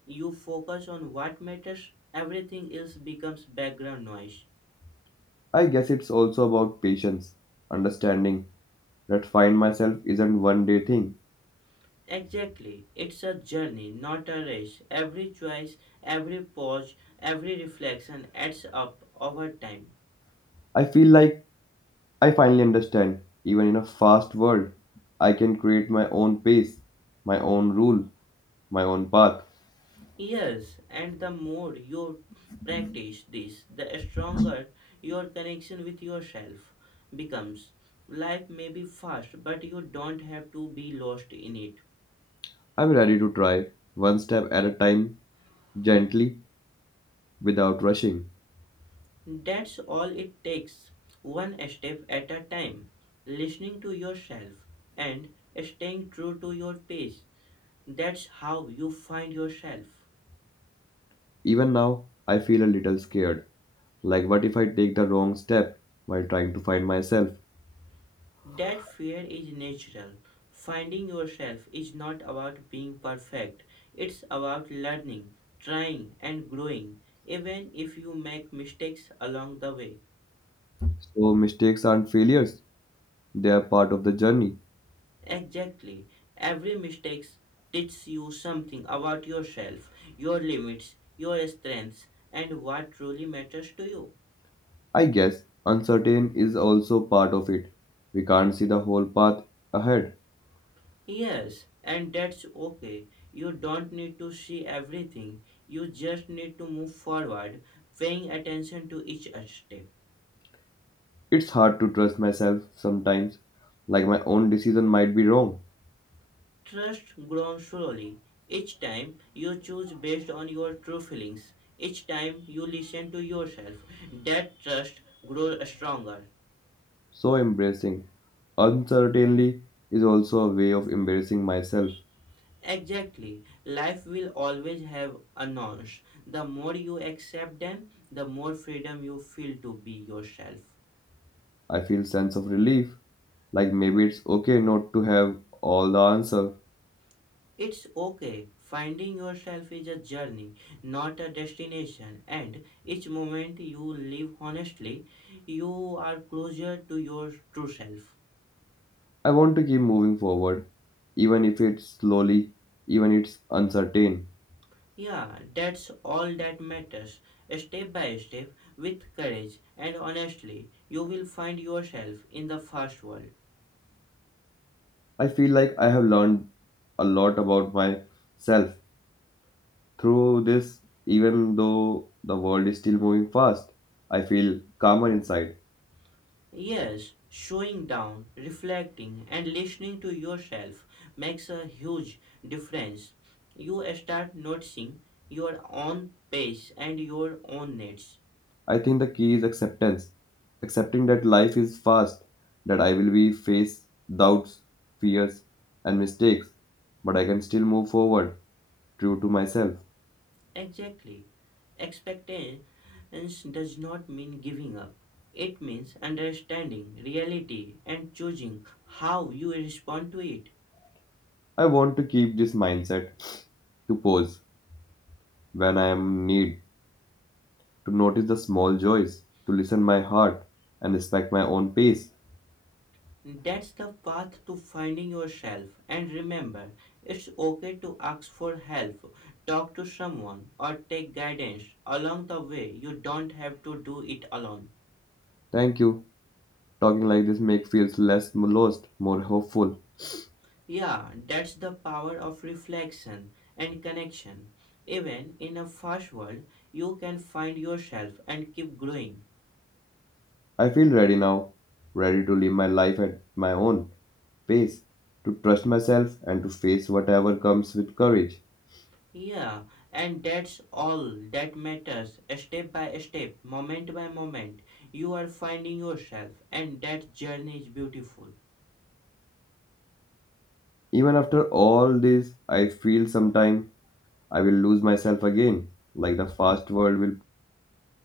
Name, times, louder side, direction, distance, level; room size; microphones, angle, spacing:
voice 1, 0.1-4.4 12.1-19.9 30.2-34.7 35.0-36.7 37.1-37.7 38.1-41.7 49.3-50.9 51.2-52.8 53.3-54.5 55.0-55.3 55.5-57.2 57.9-59.8 68.4-70.1 70.6-75.3 75.6-76.9 77.2-79.9 85.3-86.0 86.4-87.3 87.7-90.9 91.2-92.0 92.3-94.1 101.1-103.0 103.3-105.4 105.7-109.8 116.6-118.2 118.5-121.5 121.8-126.2 131.8-132.0 132.6-140.6 147.6-158.0 165.0-170.6 170.9-173.3 186.5-193.1 193.6-195.0 195.3-198.2 210.5-211.2 211.8-214.9 215.3-220.4 233.2-244.7 250.7-253.3 253.6-254.5 254.8-256.4 256.7-259.2 269.1-278.3, equal, 25° right, 2.5 m, -34 dB
voice 2, 5.5-7.3 7.7-8.4 9.1-11.1 20.7-21.4 22.2-23.2 23.4-24.7 25.2-26.7 27.3-28.1 28.7-29.4 32.7-32.9 34.3-34.5 42.8-43.7 44.0-45.1 45.8-46.4 47.4-48.2 61.4-62.0 62.3-63.4 64.0-65.7 66.1-67.3 81.2-82.6 83.3-84.6 94.9-95.4 95.7-97.7 98.1-99.4 99.7-100.1 111.3-113.3 113.9-115.6 127.2-128.0 128.6-129.6 129.9-131.9 141.7-142.9 143.5-146.5 159.2-160.6 161.2-162.5 162.9-164.2 175.2-176.5 177.0-178.0 178.5-178.7 180.0-180.7 181.1-183.6 184.1-185.5 198.7-200.0 200.6-202.2 202.7-203.7 204.1-204.5 205.0-205.4 205.8-206.4 207.0-208.3 209.0-209.8 221.6-223.4 223.9-224.3 225.5-226.6 227.9-229.2 229.5-230.4 230.8-232.1 245.5-246.0 246.8-250.2 260.6-261.5 261.9-263.9 264.5-264.8 265.2-268.4 280.9-283.7 284.3-285.7 286.0-287.2, left 2 dB, 20° left, 0.4 m, -22 dB
4.4 x 4.1 x 2.4 m
head